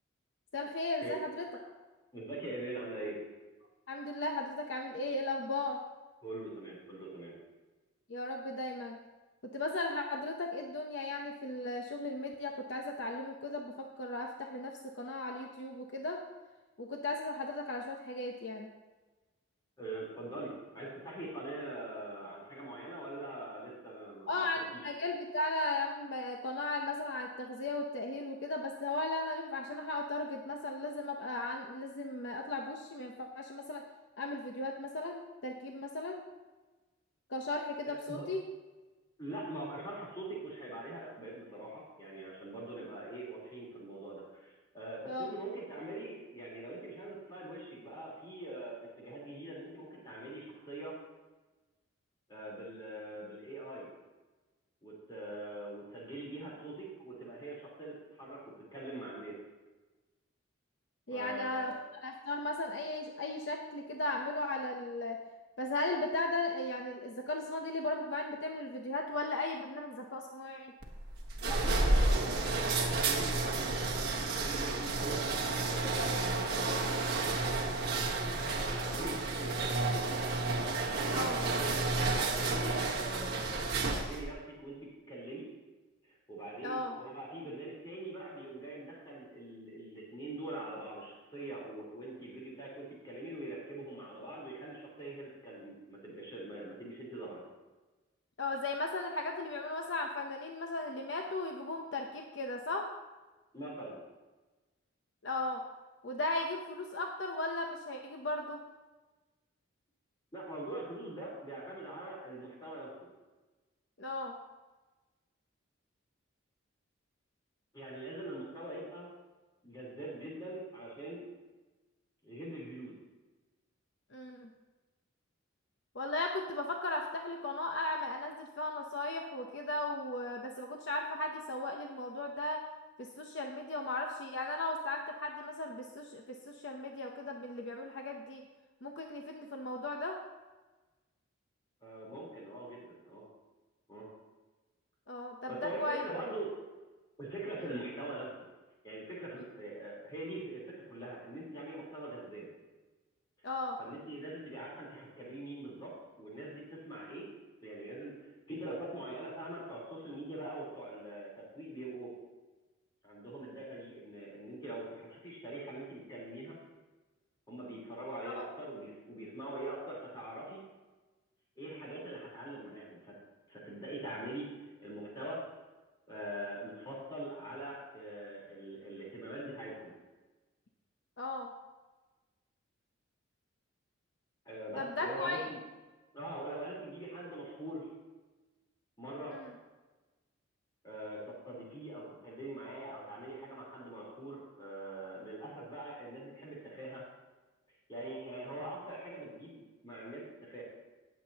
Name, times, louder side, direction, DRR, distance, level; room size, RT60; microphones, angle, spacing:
voice 1, 0.5-1.5 3.9-5.8 8.1-9.0 9.5-16.2 16.8-18.7 24.3-33.8 34.2-36.2 37.3-38.4 45.1-45.3 61.1-61.7 62.0-65.2 65.6-70.7 81.1-81.4 86.6-86.9 98.4-102.9 105.2-105.6 106.0-108.6 114.0-114.4 124.1-124.5 125.9-132.6 133.0-138.4 138.8-140.2 145.1-146.0 149.3-149.4 153.4-153.8 168.3-168.4 181.2-181.5 184.8-185.4 189.3-189.5, left 2 dB, 65° left, 2 dB, 0.8 m, -36 dB
voice 2, 2.1-3.2 6.2-7.3 19.8-24.4 24.7-24.9 37.9-38.2 39.2-50.9 52.3-53.9 54.8-59.4 61.1-61.8 71.4-75.2 75.6-77.5 78.4-80.2 81.0-85.5 86.1-97.4 103.5-104.0 110.3-112.9 117.7-119.1 119.6-121.2 122.2-122.9 141.8-143.2 143.9-144.1 145.5-146.5 147.2-148.3 148.8-152.5 153.8-155.9 156.2-157.3 157.6-158.1 158.5-162.1 163.0-166.6 167.5-170.6 171.6-173.1 173.5-174.5 174.8-175.4 176.1-179.9 184.5-185.6 186.1-187.9 189.0-189.4 190.8-197.0 197.9-200.6, right 1 dB, 20° left, -5 dB, 3.9 m, -43 dB
sound 1, 70.8-84.3, right 2 dB, 50° right, 1.4 m, -31 dB
18.0 x 7.5 x 2.9 m, 1.2 s
head